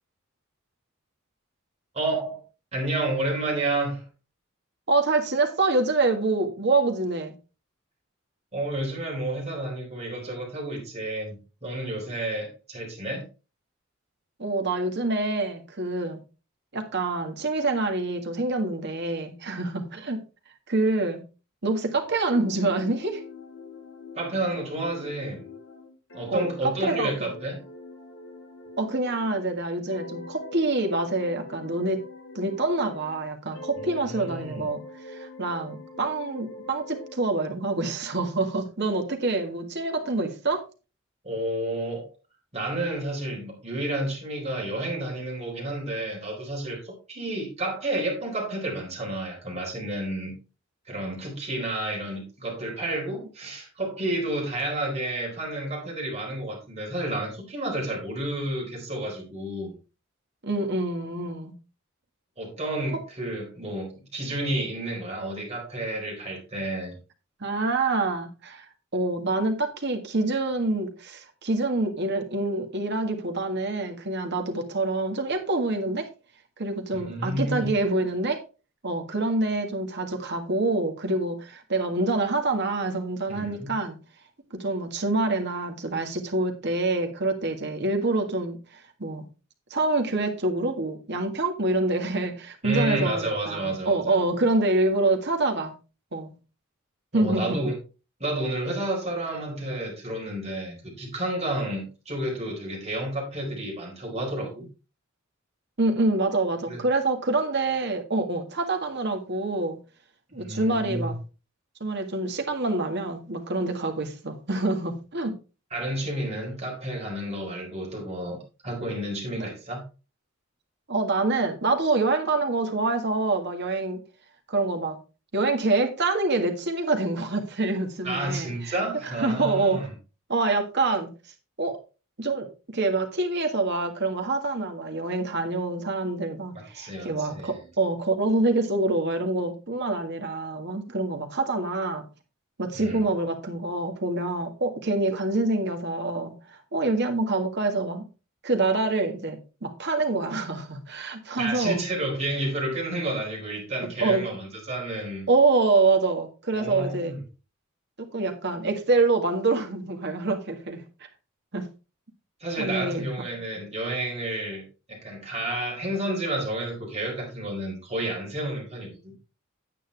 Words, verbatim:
어, 안녕, 오랜만이야. 어, 잘 지냈어? 요즘에 뭐, 뭐 하고 지내? 어, 요즘에 뭐 회사 다니고 이것저것 하고 있지. 너는 요새 잘 지내? 어, 나 요즘에 그, 약간 취미생활이 좀 생겼는데, 그, 너 혹시 카페 가는 거 좋아하니? 카페 가는 거 좋아하지? 어떤, 어, 어떤 카페 류의 가고, 카페? 어, 그냥 이제 내가 요즘에 좀 커피 맛에 약간 눈이, 눈이 떴나 봐. 약간 커피 마시러 다니는 음, 거랑 빵, 빵집 투어 막 이런 거 하고 있어. 넌 어떻게, 뭐 취미 같은 거 있어? 어, 나는 사실 유일한 취미가 여행 다니는 거긴 한데, 나도 사실 커피, 카페, 예쁜 카페들 많잖아. 약간 맛있는 그런 쿠키나 이런 것들 팔고, 커피도 다양하게 파는 카페들이 많은 것 같은데, 사실 나는 커피 맛을 잘 모르겠어가지고, 응, 응, 응. 어떤 그 뭐 기준이 있는 거야? 어디 카페를 갈 때. 아, 어, 나는 딱히 기준, 기준 일, 인- 일하기보다는 그냥 나도 너처럼 좀 예뻐 보이는데? 그리고 좀 아기자기해 음, 보이는데? 어, 그런데 좀 자주 가고, 그리고 내가 운전을 하잖아. 그래서 음, 운전하니까 그좀 주말에나 좀 날씨 좋을 때, 그럴 때 이제 일부러 좀 뭐, 서울 교외 쪽으로 뭐, 양평? 뭐 이런 데 음, 운전해서 맞아, 맞아, 약간, 맞아, 어, 맞아. 어, 그런 데 일부러 찾아가. 어. 어, 나도, 나도 오늘 회사 사람한테 들었는데, 그 북한강 쪽에도 되게 대형 카페들이 많다고 하더라고. 응, 응, 맞아, 맞아. 그래, 그래서 그런데, 어, 어, 찾아가느라고 주말이 막, 음, 주말에 좀 시간만 나면 막 그런 데 가고 있어. 다른 취미는 카페 가는 거 말고 또 뭐 하고 있는 취미가 있어? 어, 나는, 나도 여행 가는 거 좋아해서 막 여행, 그런 거 막, 여행 계획 짜는 게 내 취미가 된 것 같아, 아, 요즘에. 진짜? 어, 어, 아, 어, 약간, 어, 좀, 이렇게 막 티비에서 막 그런 거 하잖아. 막 여행 다녀온 사람들 막, 맞지, 이렇게 막, 거, 맞지. 어, 걸어서 세계 속으로 막 이런 거뿐만 아니라 막 그런 거 막 하잖아. 막 음, 지구마블 같은 거 보면, 어, 괜히 관심 생겨서, 어, 여기 한번 가볼까 해서 막, 그 나라를 이제 막 파는 거야. 아, 파서, 실제로 비행기표를 끊는 건 아니고 일단 어, 계획만 먼저 짜는. 어, 맞아. 그래서 어, 이제 조금 약간 엑셀로 만들어 놓는 거야, 여러 개를. 사실 나 같은 당연히. 경우에는 여행을 약간 가, 행선지만 정해놓고 계획 같은 거는 거의 안 세우는 편이거든.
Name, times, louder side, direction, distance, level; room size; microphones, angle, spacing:
voice 1, 1.9-2.4 2.7-4.1 8.5-13.2 24.1-25.5 26.1-27.6 33.8-34.6 41.2-42.1 42.5-50.3 50.9-59.7 62.4-66.9 76.9-77.7 83.3-83.7 92.6-94.2 97.1-97.8 98.2-104.7 106.7-106.8 110.3-111.1 115.7-119.8 128.0-129.9 136.7-137.4 142.7-143.0 151.4-155.3 156.5-157.2 162.4-169.1, right 1 dB, 30° right, 4.3 m, -30 dB
voice 2, 4.9-7.3 14.4-16.2 16.7-20.2 20.7-21.2 21.6-23.2 26.3-27.3 28.8-32.0 32.4-40.6 60.4-61.5 67.4-76.1 76.6-78.4 78.8-84.0 84.5-89.3 89.7-95.7 96.1-96.3 97.1-97.6 105.8-109.8 110.3-111.1 111.8-115.4 119.4-119.5 120.9-124.0 124.5-125.0 125.3-128.8 129.0-129.8 130.3-131.1 131.6-131.8 132.2-142.1 142.6-148.1 148.4-151.8 153.8-154.3 155.3-157.1 158.0-161.1 161.5-161.7 162.6-163.0, right 2 dB, 55° right, 1.8 m, -26 dB
sound 1, 22.3-29.5 29.9-33.2 33.5-37.2, left 3 dB, 70° left, 4.5 m, -43 dB
9.3 x 8.9 x 3.4 m
head